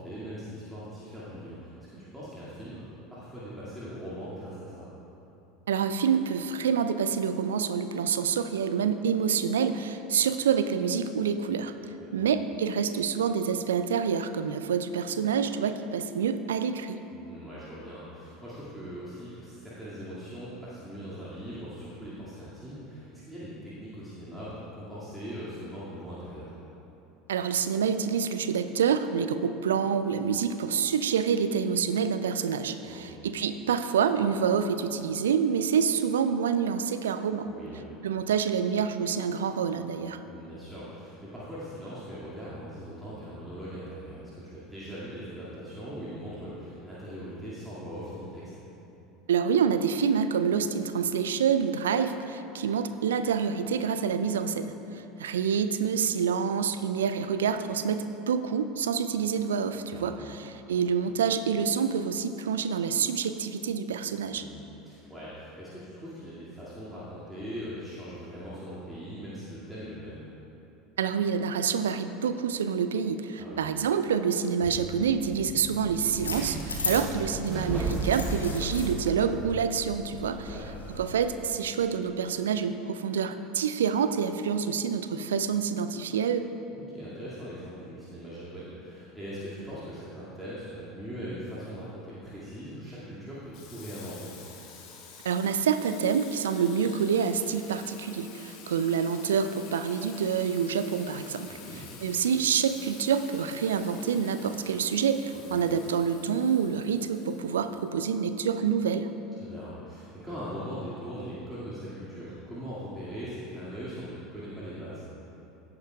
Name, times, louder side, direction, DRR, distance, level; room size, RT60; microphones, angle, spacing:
voice 1, 0.0-4.9 12.0-12.3 17.1-26.6 32.8-33.3 37.4-37.8 40.3-48.5 59.9-60.5 64.3-70.2 73.4-73.6 80.2-80.8 86.9-94.3 101.5-101.8 105.3-105.6 109.3-115.1, equal, 5° right, -11 dB, 2.2 m, -41 dB
voice 2, 5.7-11.7 12.1-17.0 27.3-37.5 38.0-40.2 49.3-64.4 71.0-80.5 81.0-86.5 95.2-109.1, right 7 dB, 70° right, 10 dB, 0.4 m, -27 dB
sound 1, 74.6-79.6, right 4 dB, 25° right, 0.7 m, -35 dB
sound 2, 75.8-81.2, left 3 dB, 80° left, 1.0 m, -37 dB
Water tap faucet / Sink (filling or washing), 93.5-108.3, left 5 dB, 50° left, 1.6 m, -49 dB
16.5 x 8.6 x 2.4 m, 3.0 s
figure-of-eight pair, 75°, 0 cm